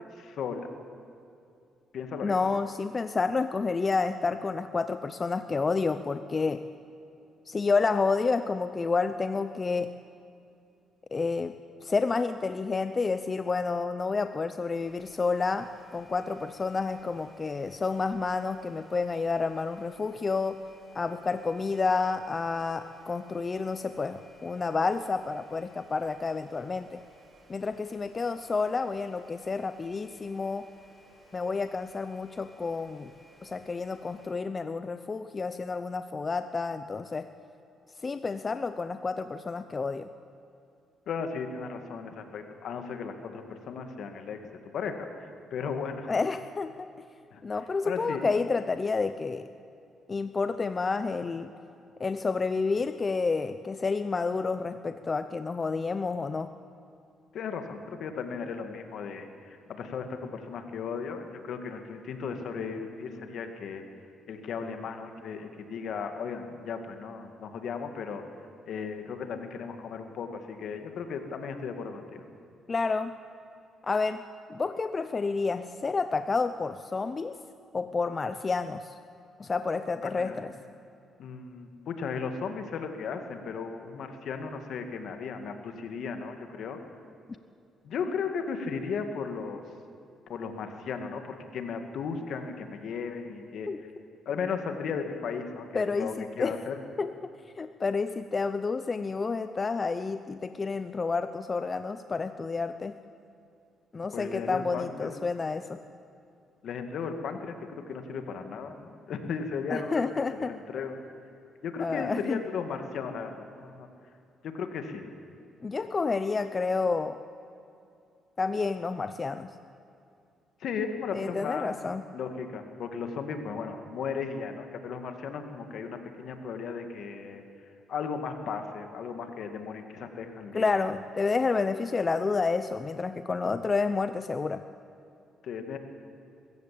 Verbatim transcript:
sola. Piénsalo bien. No, sin pensarlo, escogería estar con las cuatro personas que odio, porque si yo las odio es como que igual tengo que eh, ser más inteligente y decir, bueno, no voy a poder sobrevivir sola. Con cuatro personas es como que son más manos que me pueden ayudar a armar un refugio, a buscar comida, a construir, no sé, pues una balsa para poder escapar de acá eventualmente. Mientras que si me quedo sola voy a enloquecer rapidísimo, me voy a cansar mucho con, o sea, queriendo construirme algún refugio, haciendo alguna fogata, entonces, sin pensarlo, con las cuatro personas que odio. Pero sí, tienes razón en ese aspecto, a no ser que las cuatro personas sean el ex de tu pareja. Pero bueno, No, pero pero supongo que ahí sí, trataría de que importe más el, el sobrevivir que, que ser inmaduros respecto a que nos odiemos o no. tienes razón. Creo que yo también haré lo mismo de, a pesar de estar con personas que odio, yo creo que nuestro instinto de sobrevivir sería el que, el que hable más, ¿no? El que, el que diga, oigan, ya pues no, nos odiamos, pero eh, creo que también queremos comer un poco, así que yo creo que también estoy de acuerdo contigo. Claro. A ver, ¿vos qué preferirías? ¿Ser atacado por zombies o por marcianos? O sea, por extraterrestres. Mm, pucha, y los zombies es lo que hacen, pero un marciano no sé qué me haría, me abduciría, ¿no? Yo creo. Yo creo que preferiría por los, por los marcianos, ¿no? Porque que me abduzcan y que me lleven y que al menos saldría de mi país, ¿no? Que es Pero ¿y lo si que quiero hacer. te, pero ¿y si te abducen y vos estás ahí y te quieren robar tus órganos para estudiarte? No Pues sé qué les tan bonito entrego, suena eso. les entrego el páncreas, que creo que no sirve para nada. Sería algo que se les entrego. Yo creo que Ah, serían los marcianos, la verdad. Yo creo que sí. yo escogería, creo, también los marcianos. Sí, es una Sí, respuesta tenés razón. más lógica, porque los zombies, pues bueno, mueres y ya, ¿no? En cambio, los marcianos, como que hay una pequeña probabilidad de que algo más pase, algo más que de morir, quizás te dejan libre. Claro, te deja el beneficio de la duda eso, mientras que con lo otro es muerte segura. Te- te-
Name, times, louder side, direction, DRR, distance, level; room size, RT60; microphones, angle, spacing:
voice 1, 0.2-0.7 1.9-2.4 41.1-45.1 45.5-46.1 47.3-47.4 47.8-48.2 57.3-63.8 64.3-68.2 68.7-72.3 80.0-80.5 81.2-86.8 87.8-89.6 90.3-93.7 94.3-96.8 104.1-105.2 106.6-111.0 111.6-113.9 114.4-115.0 120.6-121.8 122.1-127.4 127.9-130.7 135.4-135.8, left 5 dB, 70° left, 6 dB, 2.1 m, -36 dB
voice 2, 2.2-6.6 7.5-9.9 11.1-11.6 11.8-20.6 20.9-27.0 27.5-30.7 31.3-33.1 33.4-37.3 38.0-40.1 46.1-46.9 47.4-49.5 50.1-51.5 52.0-56.5 72.7-73.1 73.8-74.2 74.5-77.4 77.7-78.9 79.4-80.5 93.7-93.8 95.7-96.5 97.0-103.0 103.9-105.8 109.7-110.6 111.8-112.4 115.6-117.2 118.4-119.5 121.1-122.0 130.5-134.6, left 4 dB, 30° left, 10 dB, 0.7 m, -29 dB
sound 1, 14.8-34.3, equal, 15° right, 4.9 m, -58 dB
23.0 x 14.5 x 8.5 m, 2.5 s
cardioid pair, 90°, 0 cm